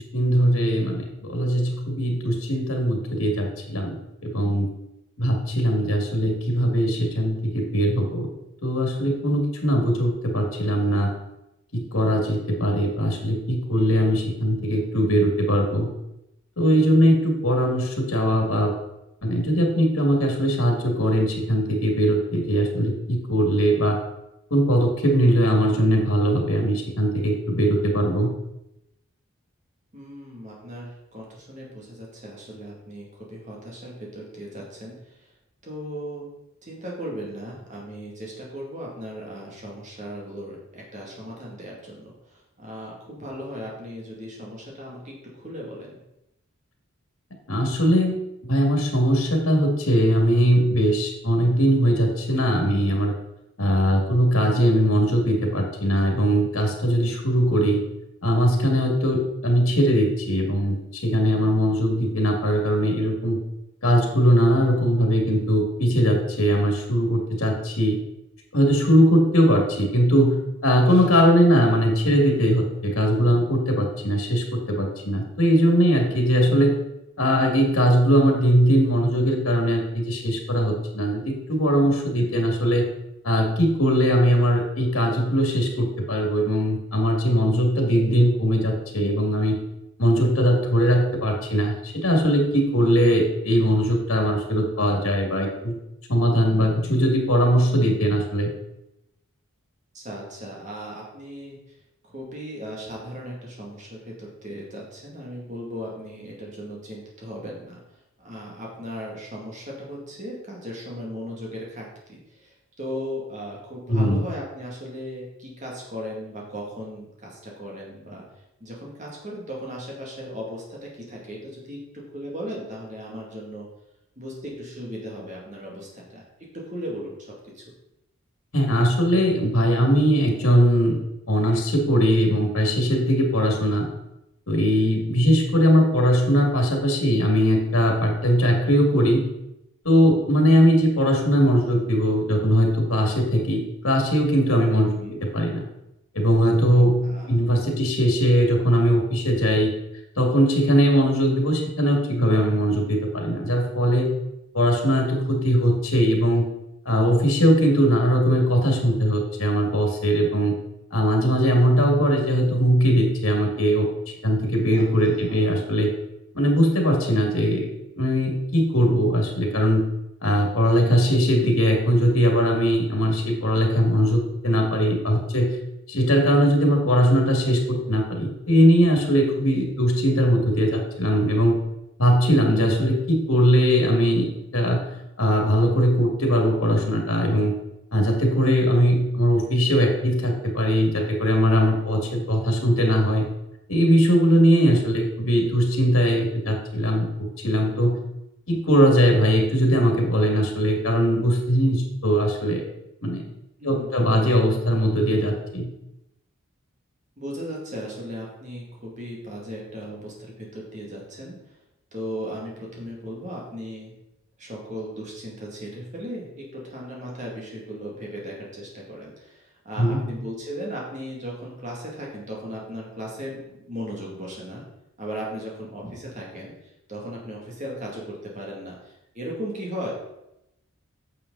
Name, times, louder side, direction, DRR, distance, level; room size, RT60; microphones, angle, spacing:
voice 1, 0.1-3.9 4.2-4.7 5.2-8.3 8.6-11.1 11.7-15.9 16.6-18.7 19.2-24.0 24.5-28.3 47.5-48.2 48.5-53.1 53.6-57.8 58.2-63.4 63.8-68.0 68.5-70.4 70.6-76.7 77.2-82.8 83.2-89.6 90.0-95.7 96.1-98.5 113.9-114.2 128.5-131.0 131.3-133.9 134.5-139.3 139.8-144.9 145.3-145.6 146.1-149.7 150.2-154.1 154.5-156.4 156.9-160.5 160.9-165.9 166.3-169.9 170.2-175.6 175.9-181.6 182.0-184.8 185.2-187.5 187.9-193.2 193.7-198.0 198.5-202.6 203.0-203.2 203.6-205.7 219.8-220.1, equal, 75° left, 1 dB, 2.2 m, -20 dB
voice 2, 29.9-35.3 35.6-36.3 36.6-46.0 99.9-101.8 102.0-107.8 108.2-123.7 124.2-126.2 126.5-127.6 144.9-145.2 147.0-147.3 164.7-165.5 203.6-204.4 207.2-211.6 211.9-213.9 214.4-224.6 225.0-229.9, equal, 35° right, -3 dB, 2.4 m, -37 dB
8.9 x 6.8 x 4.0 m, 0.86 s
head